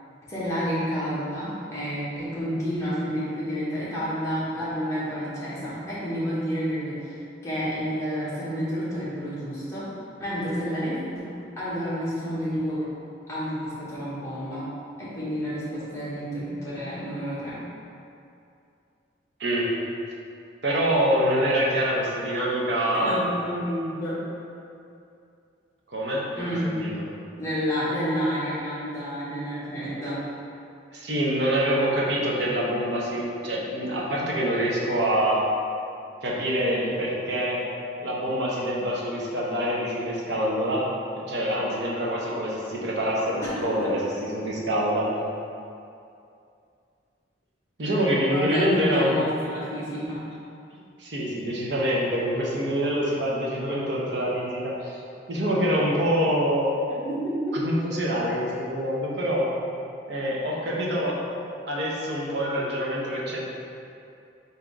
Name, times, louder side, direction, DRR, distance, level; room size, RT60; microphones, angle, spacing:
voice 1, 0.3-7.1 7.4-9.8 10.2-11.2 11.6-12.9 13.3-14.7 15.0-17.6 22.9-24.2 26.3-26.7 27.4-30.2 43.4-43.9 47.8-47.9 48.3-50.2 57.0-57.6, equal, 15° left, -10 dB, 1.3 m, -30 dB
voice 2, 20.6-23.2 25.9-26.9 30.9-35.4 36.2-37.6 38.0-40.9 41.2-44.0 44.3-45.1 47.8-49.2 51.0-55.0 55.3-56.7 57.5-59.5 60.1-61.2 61.7-63.4, equal, 65° right, -4 dB, 0.8 m, -25 dB
3.8 x 2.8 x 4.6 m, 2.5 s
head